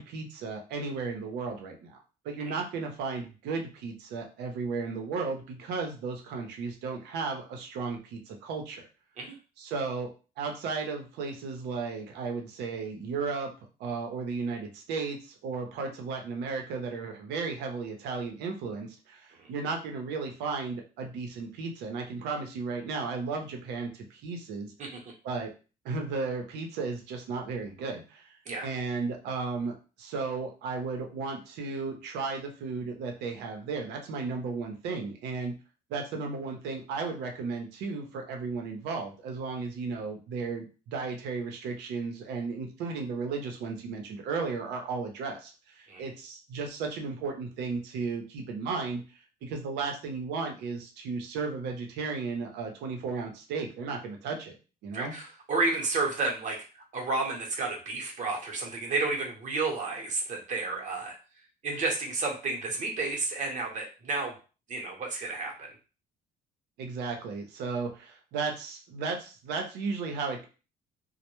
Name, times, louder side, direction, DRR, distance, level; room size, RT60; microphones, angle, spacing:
voice 1, 0.0-2.0 2.2-8.8 9.6-10.1 10.4-13.5 13.8-24.7 25.2-25.5 25.8-28.3 28.6-35.5 35.9-49.0 49.4-54.6 54.8-55.1 66.8-70.5, right 4 dB, 85° right, 3 dB, 0.7 m, -34 dB
voice 2, 54.9-61.1 61.6-64.3 64.7-65.7, right 3 dB, 45° right, 1 dB, 0.8 m, -31 dB
2.1 x 2.1 x 3.0 m, 0.34 s
cardioid pair, 110°, 17 cm